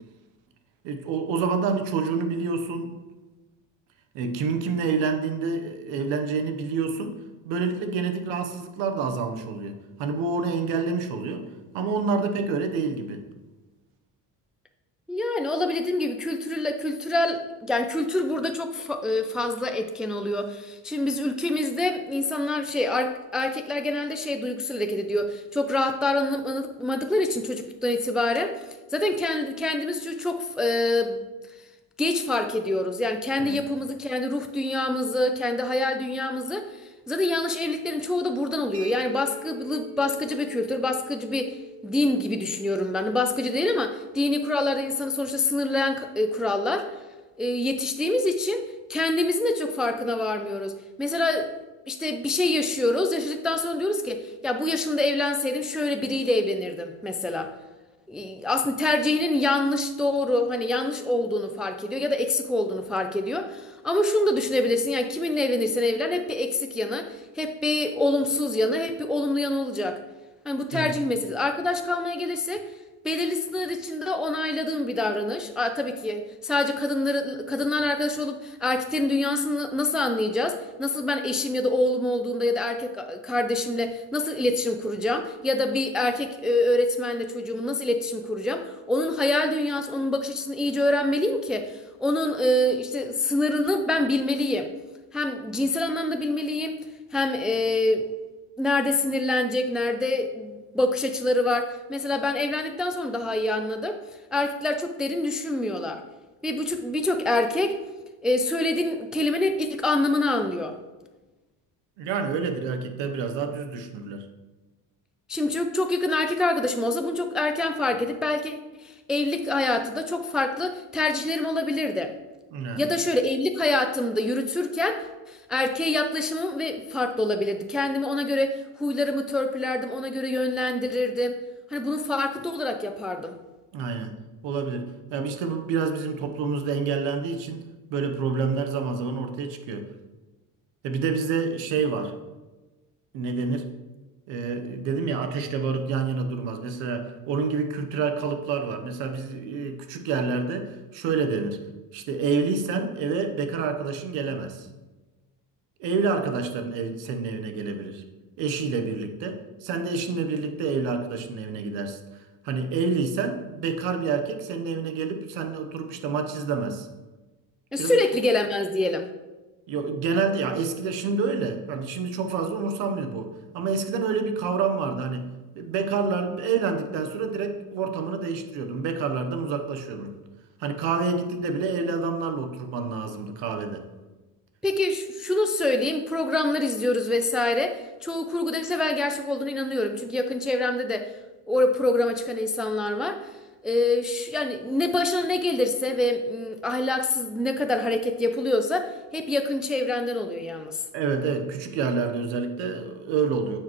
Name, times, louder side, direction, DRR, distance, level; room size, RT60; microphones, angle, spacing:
voice 1, 0.8-2.9 4.1-7.1 7.4-11.5 11.7-13.2 33.4-33.6 70.7-70.9 112.0-114.2 122.5-122.9 133.7-134.1 134.4-139.8 140.8-142.1 143.1-143.7 144.3-151.6 151.9-154.7 155.8-158.0 158.4-162.0 162.4-166.9 167.8-167.9 169.7-173.3 173.5-175.3 175.6-180.2 180.6-183.8 200.9-203.6, right 5 dB, 85° right, 6 dB, 0.9 m, -28 dB
voice 2, 15.1-28.6 28.9-31.2 32.0-41.6 41.8-46.9 47.4-51.5 51.9-57.5 58.1-70.0 70.5-72.6 73.0-94.7 95.1-96.8 97.1-98.1 98.6-104.0 104.3-106.0 106.4-107.8 108.2-110.7 115.3-122.1 122.8-131.4 131.7-133.4 167.7-169.1 184.6-191.1 191.5-193.2 193.6-200.8, left 2 dB, ahead, 6 dB, 0.3 m, -26 dB
sound 1, 38.7-46.3, right 1 dB, 30° right, 1.9 m, -45 dB
9.4 x 4.8 x 3.0 m, 1.1 s
cardioid pair, 105°, 43 cm